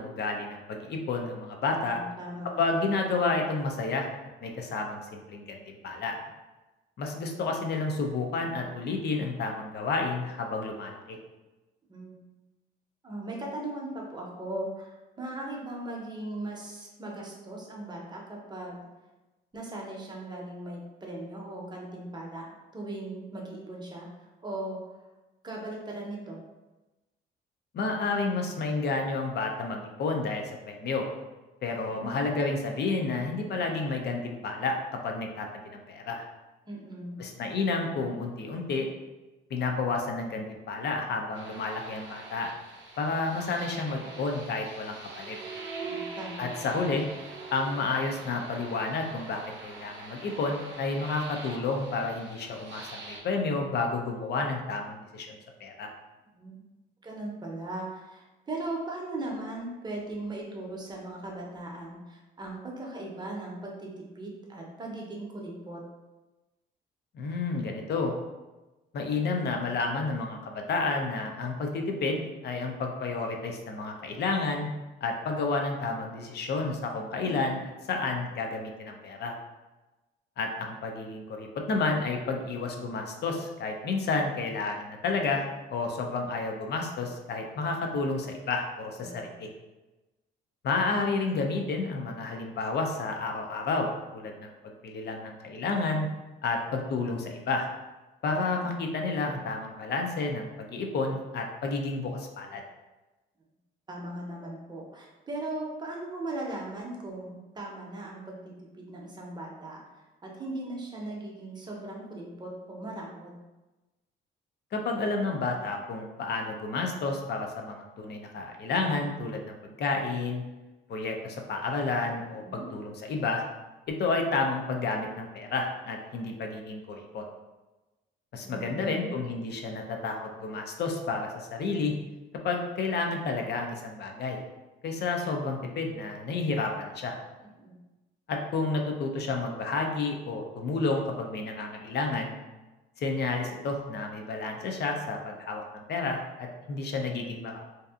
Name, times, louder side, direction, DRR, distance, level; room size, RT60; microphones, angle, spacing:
voice 1, 0.0-2.0 2.6-4.1 4.4-6.1 7.0-11.2 27.7-31.1 31.6-36.2 37.2-38.9 39.5-42.5 43.0-45.4 46.4-47.1 47.5-55.9 67.1-68.1 68.9-74.7 75.0-79.4 80.4-89.5 90.6-96.1 96.4-97.7 98.2-102.6 114.7-120.4 120.9-123.4 123.9-127.2 128.3-132.0 132.4-134.4 134.8-137.2 138.3-142.4 143.0-147.7, left 3 dB, 55° left, 2 dB, 0.5 m, -31 dB
voice 2, 1.8-2.6 11.9-12.2 13.0-18.8 19.5-22.5 22.7-24.8 25.4-26.4 31.9-32.3 36.6-37.2 45.8-46.6 56.4-56.6 57.0-65.8 77.1-77.3 89.0-89.3 103.9-109.8 110.2-113.3 122.4-122.7 128.4-129.1 137.6-137.8, right 2 dB, 20° right, -2 dB, 0.7 m, -38 dB
sound 1, 41.3-53.2, right 3 dB, 65° right, 0.6 m, -43 dB
2.6 x 2.3 x 2.4 m, 1.1 s
cardioid pair, 90°, 20 cm